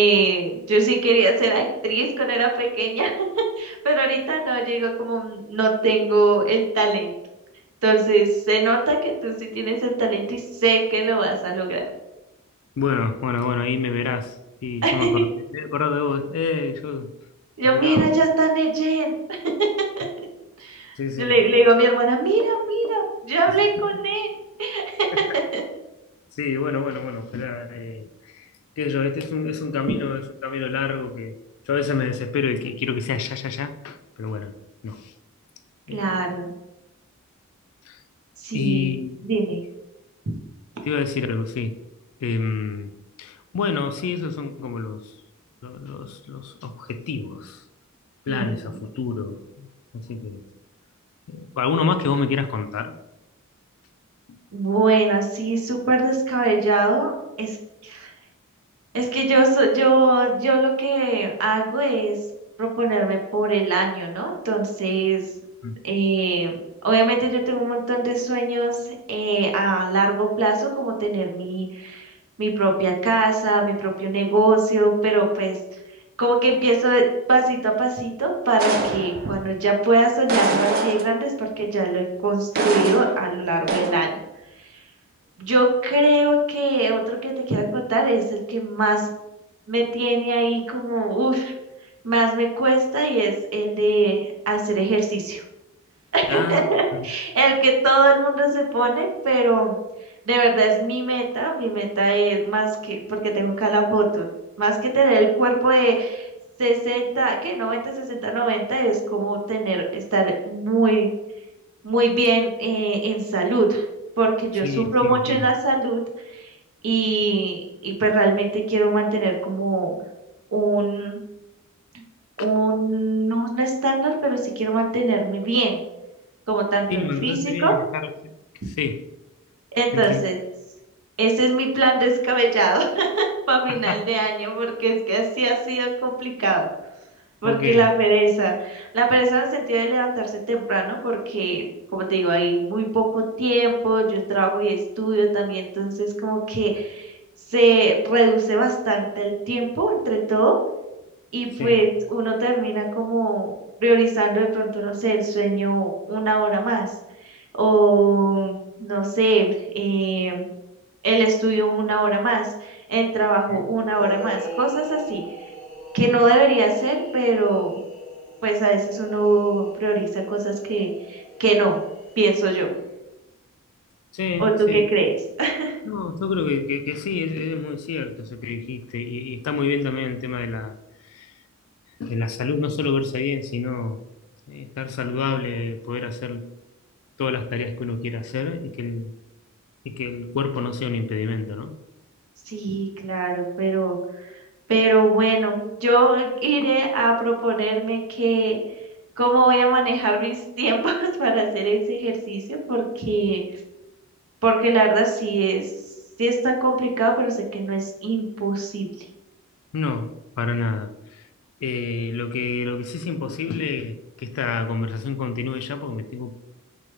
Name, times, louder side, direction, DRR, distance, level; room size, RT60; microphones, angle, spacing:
voice 1, 0.0-7.1 7.8-11.8 14.8-15.2 17.6-19.7 20.0-20.1 20.6-25.1 25.5-25.6 35.9-36.5 38.4-38.9 39.2-39.6 40.3-40.4 48.3-48.6 54.5-57.1 57.4-57.6 57.8-58.1 58.9-62.2 62.6-65.2 65.8-66.6 66.8-68.8 69.1-72.1 72.4-75.6 76.2-77.0 77.3-84.2 85.4-89.1 89.7-91.5 92.0-95.4 96.1-99.8 100.3-104.3 104.6-106.3 106.6-111.1 111.8-113.9 114.2-116.0 116.3-116.5 116.8-119.9 120.5-121.2 122.4-125.8 126.5-127.8 129.7-130.4 131.2-136.7 137.4-141.6 141.9-147.1 147.5-150.6 151.3-156.9 157.6-160.4 161.0-165.2 165.9-167.8 168.4-171.8 172.2-172.7 174.4-175.1 175.4-175.8 192.5-194.0 194.7-198.6 199.2-203.4 204.4-205.6 206.2-208.9, right 3 dB, 80° right, 3 dB, 0.7 m, -21 dB
voice 2, 12.8-14.4 14.6-17.1 17.6-18.1 21.0-21.4 25.1-25.4 26.4-28.1 28.3-28.5 28.8-31.4 31.7-34.6 34.8-35.1 35.9-36.4 37.9-38.0 38.5-39.3 40.8-41.8 42.2-42.9 43.2-45.0 45.6-47.6 48.3-50.4 51.3-52.9 54.3-54.4 65.6-65.8 96.3-96.6 97.0-97.1 114.6-115.4 122.4-122.5 126.9-128.3 128.7-129.1 129.9-130.2 133.7-134.0 137.4-137.9 151.6-151.8 163.5-163.7 174.1-174.8 175.8-180.8 181.1-181.3 182.0-184.0 184.5-186.5 187.2-189.1 189.8-191.8 209.7-210.9 211.6-216.3, left 5 dB, 75° left, 10 dB, 0.3 m, -27 dB
sound 1, 78.6-79.5 80.3-81.3 82.5-83.3 83.7-84.1, right 3 dB, 40° right, 0.3 m, -24 dB
sound 2, 163.9-172.5, equal, 5° left, 0.6 m, -39 dB
4.6 x 2.3 x 3.0 m, 0.92 s
head